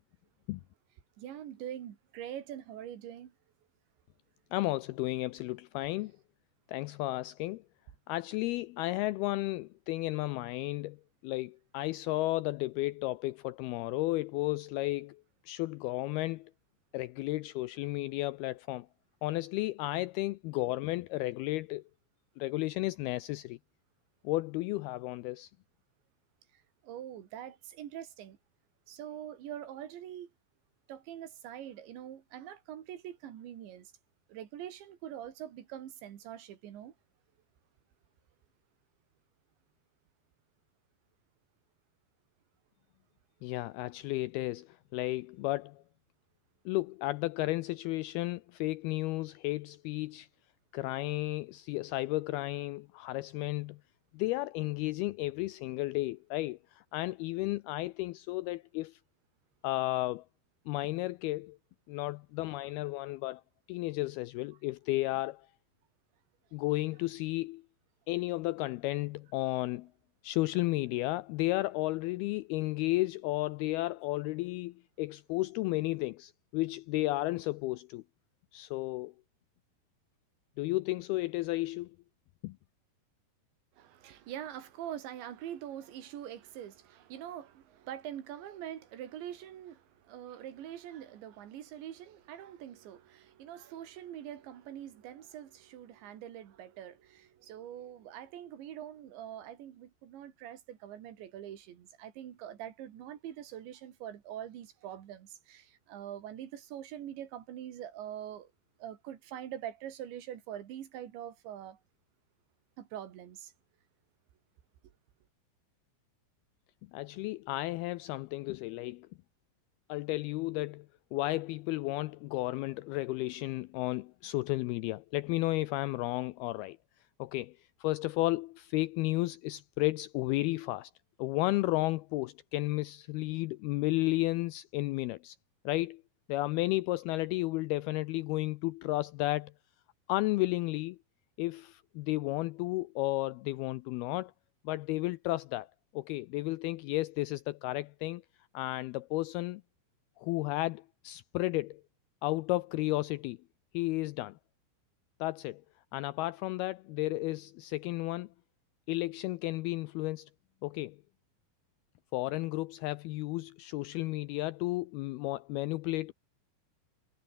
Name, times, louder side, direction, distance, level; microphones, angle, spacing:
voice 1, 1.2-3.3 26.8-28.4 28.9-30.3 30.9-33.9 34.3-36.9 83.8-108.5 108.8-111.8 112.8-113.5, right 10 dB, 90° right, 4.6 m, -44 dB
voice 2, 4.5-6.1 6.7-7.6 8.1-11.0 11.2-16.5 16.9-18.9 19.2-21.8 22.4-23.6 24.2-25.5 43.4-45.8 46.7-50.3 50.7-53.8 54.1-59.0 59.6-60.3 60.7-61.6 61.9-63.4 63.7-65.5 66.5-67.6 68.1-69.9 70.2-78.0 78.5-79.1 80.6-82.0 82.4-82.6 116.9-119.1 119.9-120.9 121.1-126.8 127.2-130.9 131.2-135.4 135.7-136.0 136.3-139.5 140.1-141.0 141.4-144.3 144.7-145.7 145.9-148.2 148.5-149.6 150.2-151.8 152.2-153.4 153.7-154.4 155.2-155.6 155.9-158.3 158.9-160.3 160.6-161.0 162.1-166.1, left 19 dB, 85° left, 2.2 m, -33 dB
omnidirectional pair, 5.0 m